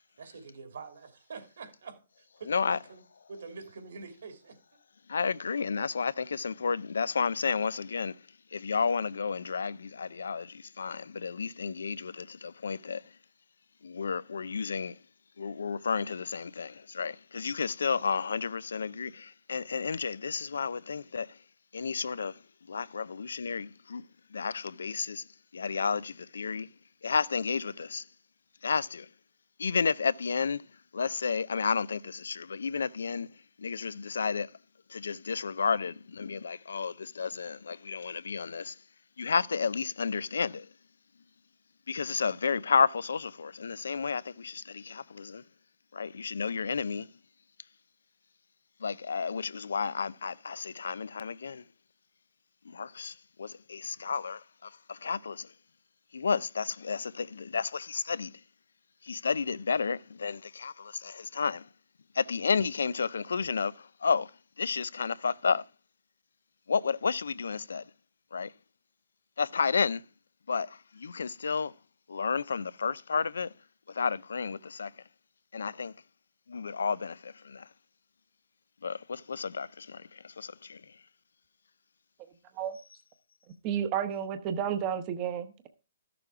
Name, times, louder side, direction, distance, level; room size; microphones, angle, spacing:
voice 1, 0.2-3.0 3.3-4.6, right 4 dB, 75° right, 3.0 m, -46 dB
voice 2, 2.5-2.8 5.1-13.1 13.8-15.0 15.4-21.4 21.7-22.4 22.7-24.0 24.3-25.3 25.5-26.7 27.0-28.1 28.6-29.1 29.6-30.7 30.9-34.5 34.9-38.8 39.2-40.7 41.9-45.4 45.9-47.1 48.8-51.6 52.6-55.5 56.1-58.4 59.0-61.7 62.1-65.6 66.7-67.9 68.3-68.5 69.4-70.0 70.5-71.7 72.1-73.5 73.9-74.9 75.5-75.9 76.5-77.7 78.8-81.0, left 5 dB, 90° left, 0.4 m, -32 dB
voice 3, 83.6-85.7, right 8 dB, 25° right, 0.9 m, -31 dB
12.5 x 6.9 x 4.8 m
hypercardioid pair, 160°, 0 cm